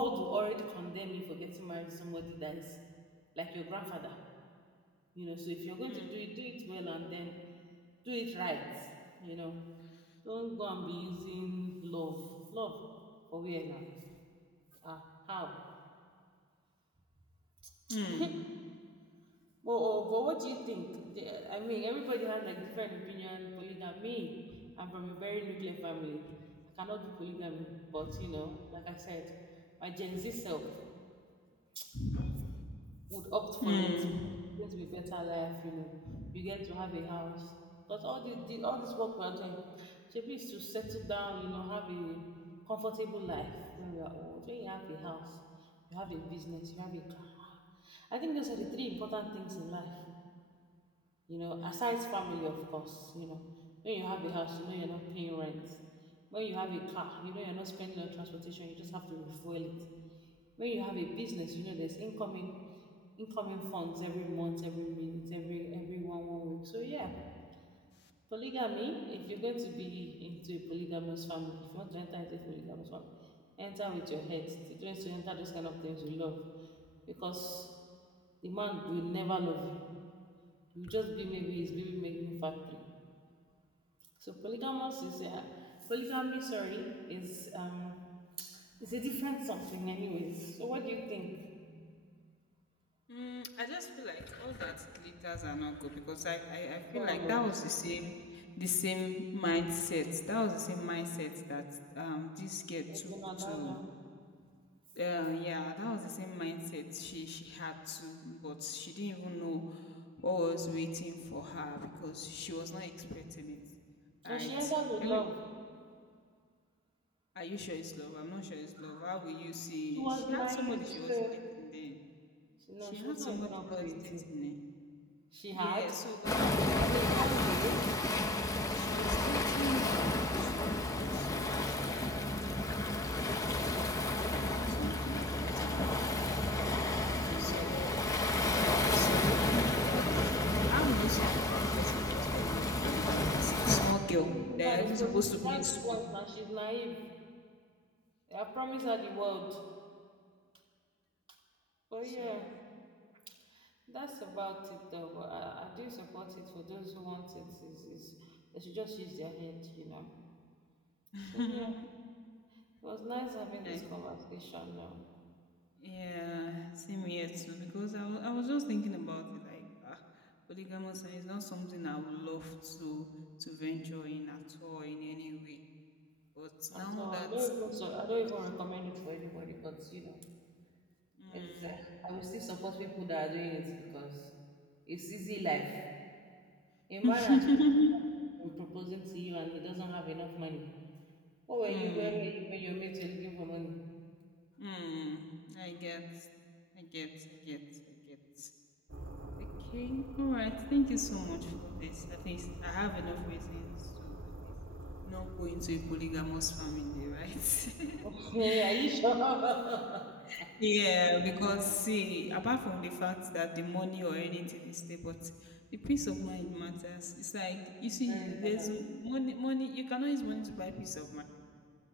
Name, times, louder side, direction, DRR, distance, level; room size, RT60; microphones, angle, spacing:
voice 1, 0.0-2.7 3.4-4.2 5.2-7.4 8.0-8.7 9.2-9.6 10.2-12.3 12.5-12.9 13.3-13.8 14.8-15.6 18.1-18.4 19.6-24.3 24.8-26.2 26.8-29.3 29.8-30.7 31.8-31.9 33.1-33.9 34.6-35.9 36.3-37.5 37.9-42.2 42.7-45.4 45.9-47.6 47.8-50.0 51.3-53.4 53.8-55.8 56.3-59.8 60.6-62.6 63.2-67.2 68.3-73.1 73.6-76.4 77.1-77.7 78.4-79.8 80.7-82.8 84.2-88.0 88.4-91.9 96.9-97.5 102.9-103.9 114.2-115.4 118.8-119.2 119.9-121.4 122.7-124.2 125.3-126.0 126.8-128.0 136.9-138.1 144.1-147.0 148.3-149.6 151.9-152.5 153.5-158.1 158.5-160.1 161.2-161.7 162.8-165.0 176.7-180.2 181.3-184.3 184.9-185.8 186.9-187.4 188.4-190.7 191.5-193.8 208.0-210.1 210.4-210.5 218.1-218.7, right 1 dB, 30° right, 1 dB, 2.4 m, -39 dB
voice 2, 17.9-18.3 28.0-28.3 31.9-32.6 33.6-34.4 36.0-36.3 93.1-101.6 101.9-103.1 103.4-103.8 104.9-109.8 110.2-113.6 114.2-114.5 115.0-115.2 117.3-121.1 121.6-122.0 122.8-124.6 125.5-127.0 127.3-127.8 128.7-132.2 133.9-136.5 137.4-137.9 138.5-144.3 144.6-146.0 152.1-152.6 161.1-161.9 163.6-163.8 165.8-170.0 170.5-173.1 173.5-175.6 176.4-177.3 181.2-181.7 187.0-187.9 191.7-192.1 194.6-196.0 196.7-197.6 197.9-198.5 199.6-204.2 204.4-204.5 205.0-208.0 208.4-208.8 210.3-215.6 215.8-221.2, left 2 dB, 60° left, 5 dB, 1.7 m, -37 dB
Waves surf, 126.2-143.9, left 2 dB, 15° left, 0.9 m, -32 dB
sound 1, 198.9-208.1, right 1 dB, 70° right, 2.2 m, -45 dB
21.5 x 15.5 x 8.5 m, 2.1 s
head